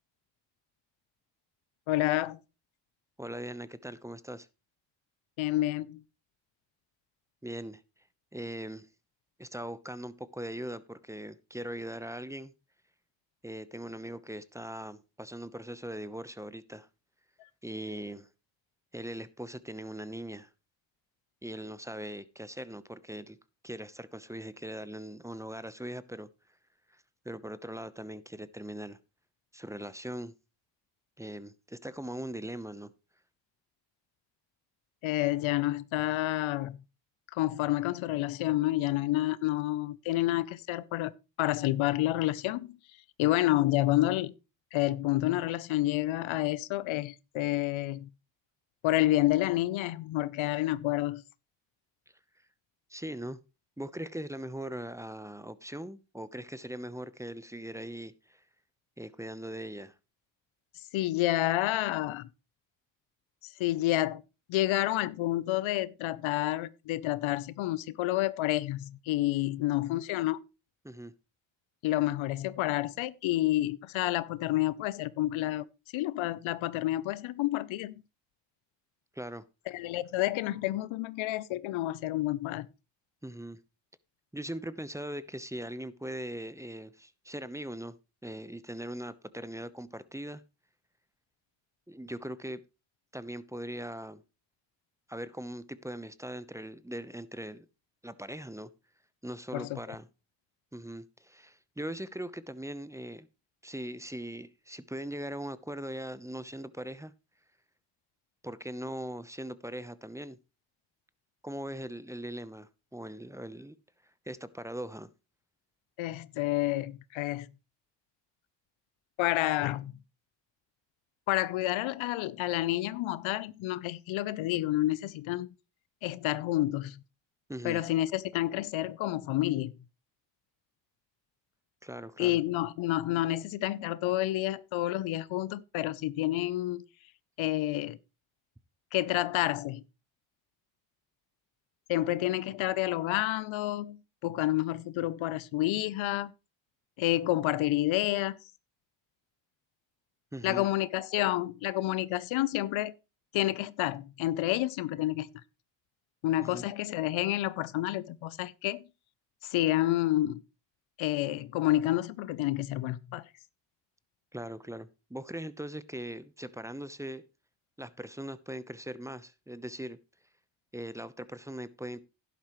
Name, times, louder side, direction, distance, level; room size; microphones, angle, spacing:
voice 1, 1.9-2.4 5.4-6.0 35.0-36.8 37.3-41.1 41.4-42.7 43.2-44.3 44.7-48.1 48.8-51.2 60.9-62.3 63.6-64.2 64.5-70.4 71.8-75.6 75.9-77.9 79.7-82.7 99.5-99.8 116.0-117.5 119.2-119.9 121.3-125.5 126.0-127.0 127.6-129.7 132.2-136.8 137.4-138.0 138.9-139.8 141.9-146.3 147.0-148.4 150.4-152.9 153.3-155.3 156.2-158.8 159.4-160.4 161.0-163.2, left 16 dB, 80° left, 0.7 m, -29 dB
voice 2, 3.2-4.5 7.4-7.8 8.3-8.9 9.4-12.5 13.4-16.9 17.6-18.3 18.9-20.5 21.4-23.4 23.6-26.3 26.9-29.0 29.5-30.3 31.2-32.9 52.9-53.4 53.8-58.4 59.0-59.9 70.8-71.1 79.1-79.4 83.2-83.6 84.3-88.0 88.2-90.4 91.9-92.6 93.1-94.2 95.1-97.6 98.0-98.7 99.2-100.1 100.7-103.3 103.6-107.1 108.4-110.4 111.4-113.8 114.3-115.1 127.5-127.8 131.8-132.4 150.3-150.6 156.4-156.6 164.3-167.2 167.8-170.0 170.7-172.0, right 1 dB, 5° right, 0.9 m, -40 dB
11.5 x 11.0 x 3.1 m
supercardioid pair, 60°, 46 cm